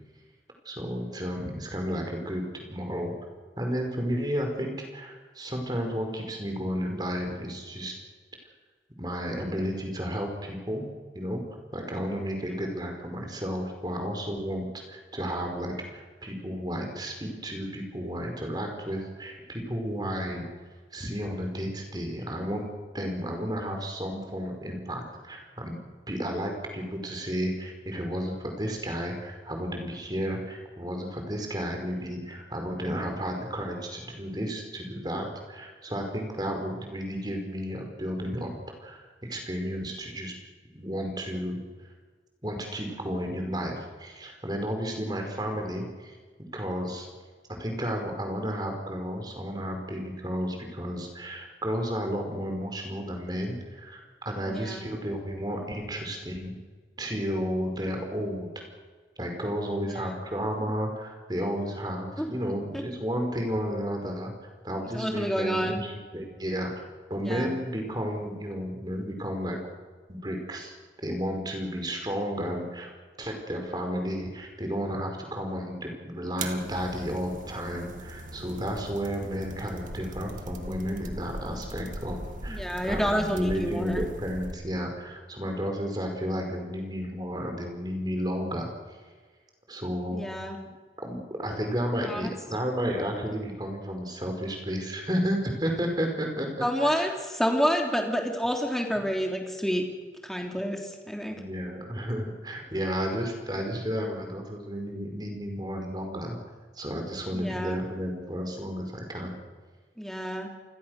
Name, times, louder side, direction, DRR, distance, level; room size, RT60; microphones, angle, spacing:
voice 1, 0.6-3.1 3.6-7.9 9.0-10.9 11.1-11.4 11.7-20.4 20.9-22.7 22.9-38.5 38.8-40.3 40.7-41.6 42.4-46.2 46.5-47.1 47.5-56.5 57.0-58.5 59.2-64.3 64.6-66.7 67.1-69.6 70.1-70.7 71.0-72.9 73.2-89.0 89.7-90.2 91.0-97.1 98.9-99.1 100.5-100.6 101.3-106.4 106.7-109.4, equal, 25° right, 3 dB, 5.0 m, -32 dB
voice 2, 54.5-54.8 59.9-60.1 62.2-62.3 64.9-65.8 67.2-67.5 82.5-84.0 90.1-90.6 92.1-92.3 96.6-99.8 100.2-101.4 107.3-107.8 110.0-110.5, equal, ahead, 2 dB, 3.2 m, -29 dB
sound 1, 76.4-84.5, right 1 dB, 50° right, 2.3 m, -39 dB
29.0 x 21.0 x 6.6 m, 1.5 s
head